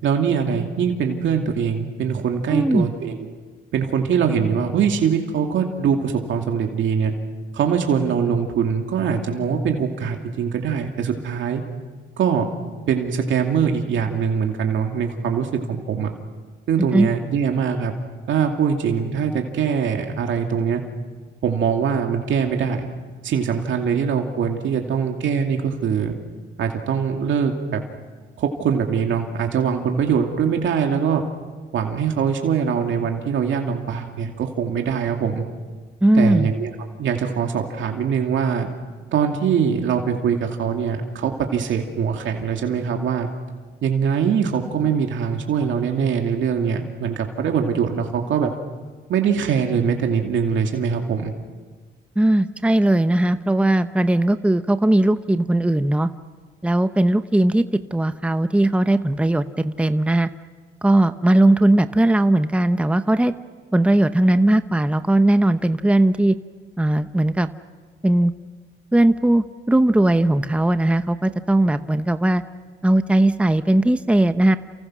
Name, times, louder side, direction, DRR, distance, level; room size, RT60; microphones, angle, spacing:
voice 1, 0.0-3.3 3.7-7.1 7.5-11.6 12.2-12.5 12.9-16.1 16.7-17.9 18.3-20.8 21.4-22.9 23.2-26.1 26.6-27.8 28.4-31.2 31.7-35.5 36.1-36.7 37.0-38.7 39.1-43.3 43.8-48.5 49.1-51.3, right 7 dB, 75° right, 3 dB, 2.5 m, -22 dB
voice 2, 2.5-2.9 16.9-17.1 36.0-36.5 52.2-56.1 56.6-57.6 57.9-60.3 60.8-63.3 63.7-66.3 66.8-67.5 68.0-68.3 68.9-72.4 72.8-74.6, right 1 dB, 5° right, 10 dB, 0.9 m, -18 dB
29.5 x 28.5 x 6.2 m, 1.4 s
cardioid pair, 90°, 20 cm